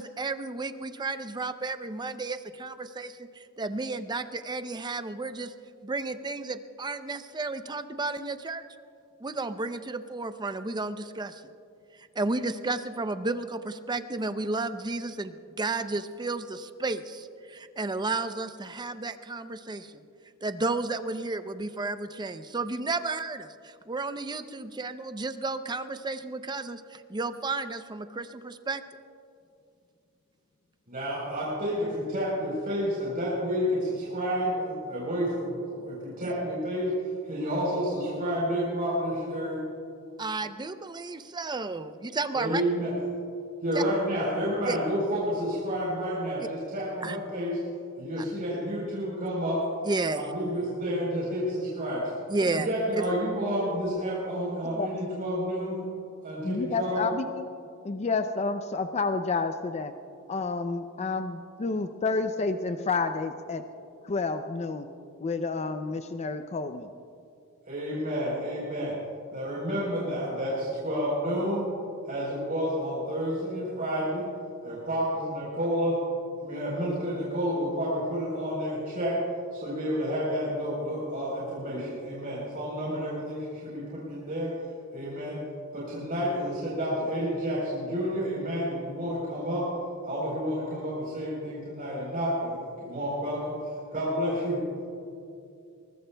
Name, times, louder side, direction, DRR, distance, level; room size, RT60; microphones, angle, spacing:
voice 1, 0.0-3.1 3.6-5.5 5.8-8.6 9.2-11.3 12.2-15.3 15.6-17.2 17.8-19.9 20.4-23.5 23.9-26.8 27.1-28.8 40.2-42.6 44.7-44.8 47.0-47.1 49.9-50.2 52.3-52.7, right 3 dB, 20° right, 10 dB, 0.5 m, -32 dB
voice 2, 30.9-39.6 42.3-43.0 43.6-47.6 48.0-49.6 50.1-55.8 56.2-57.0 67.7-69.0 69.3-71.7 72.1-74.3 74.6-76.0 76.4-79.2 79.5-84.5 84.9-85.4 85.7-89.6 90.0-94.7, equal, 40° right, -7 dB, 3.9 m, -30 dB
voice 3, 56.4-57.5 57.8-59.9 60.3-63.6 64.0-64.9 65.2-66.9, left 4 dB, 30° left, 8 dB, 0.4 m, -30 dB
23.5 x 20.5 x 2.3 m, 2.5 s
head